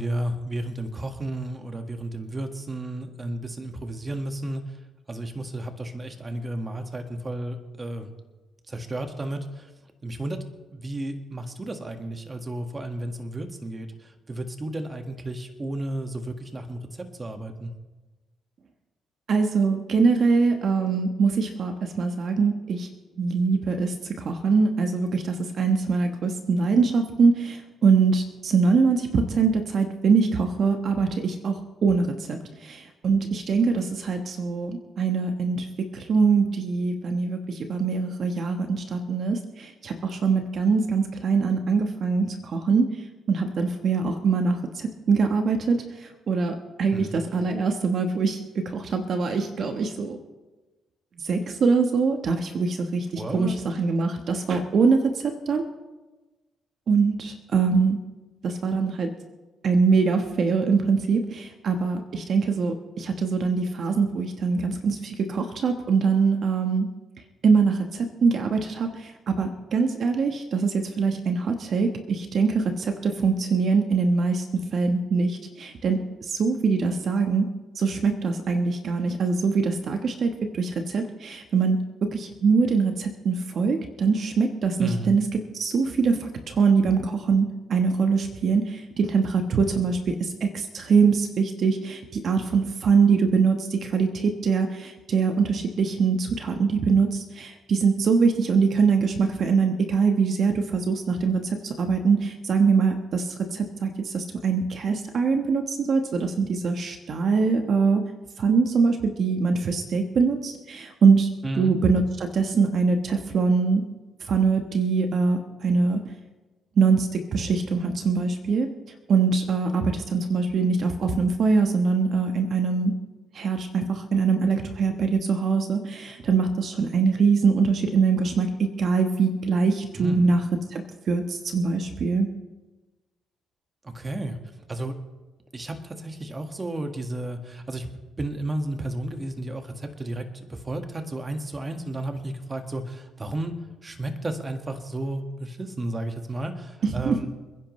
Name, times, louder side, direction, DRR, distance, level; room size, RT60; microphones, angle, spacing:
voice 1, 0.0-4.6 5.1-8.1 8.7-9.7 10.0-10.4 10.7-17.7 46.9-47.2 53.1-53.6 84.8-85.1 111.4-111.7 130.0-130.3 133.9-134.4 134.7-134.9 135.5-137.9 138.2-143.6 143.8-147.3, right 1 dB, 25° right, 5 dB, 1.7 m, -32 dB
voice 2, 19.3-22.9 23.2-35.7 35.9-42.9 43.3-48.4 48.6-50.2 51.2-55.6 56.9-58.0 58.4-59.1 59.6-66.9 67.4-74.4 74.7-77.5 77.8-81.8 82.1-85.2 85.5-108.0 108.4-111.3 111.6-113.8 114.2-116.0 116.8-118.7 119.1-122.9 123.3-130.4 130.7-132.3 146.8-147.2, right 5 dB, 55° right, 5 dB, 1.2 m, -23 dB
28.0 x 10.5 x 3.2 m, 1.2 s
cardioid pair, 90°, 0 cm